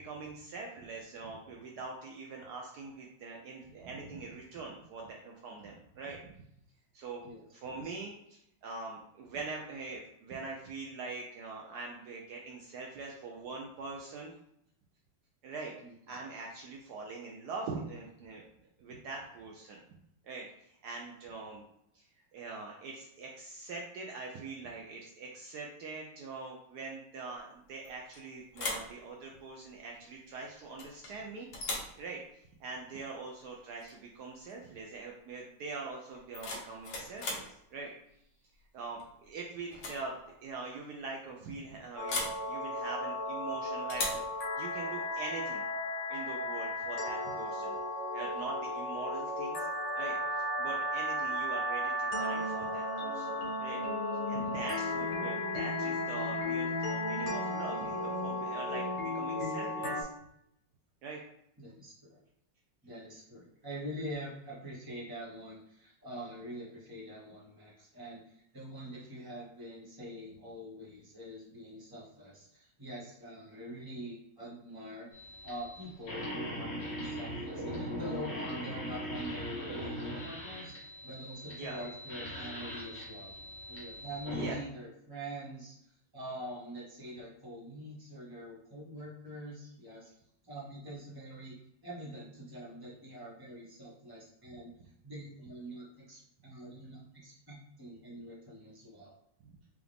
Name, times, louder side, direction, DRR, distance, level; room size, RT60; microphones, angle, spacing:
voice 1, 0.0-6.4 6.9-14.3 15.4-15.7 16.1-18.4 18.8-19.8 20.2-21.7 21.9-22.0 22.3-31.5 32.0-32.2 32.6-37.9 38.7-44.2 44.6-45.7 46.1-47.8 48.1-49.7 50.0-53.8 54.3-58.9 59.1-60.1 61.0-61.2 81.5-81.8 84.3-84.6, right 4 dB, 70° right, -1 dB, 1.1 m, -43 dB
voice 2, 7.2-7.9 15.8-15.9 39.3-39.4 54.3-54.8 61.6-62.2 62.8-83.3 83.7-85.7 86.1-90.1 90.4-91.6 91.8-99.1, equal, 15° right, -7 dB, 1.2 m, -45 dB
sound 1, 27.8-28.2 28.5-28.9 30.8-31.1 31.5-32.0 33.8-34.0 34.3-34.7 36.1-37.5 39.0-39.3 39.7-40.0 40.3-40.4 42.1-42.4 43.9-44.3, left 2 dB, 65° left, 1.5 m, -37 dB
sound 2, 42.0-60.0, left 1 dB, 80° left, 1.8 m, -34 dB
sound 3, 75.1-84.5, equal, 45° left, 1.5 m, -40 dB
4.6 x 2.5 x 3.4 m, 0.77 s
omnidirectional pair, 1.9 m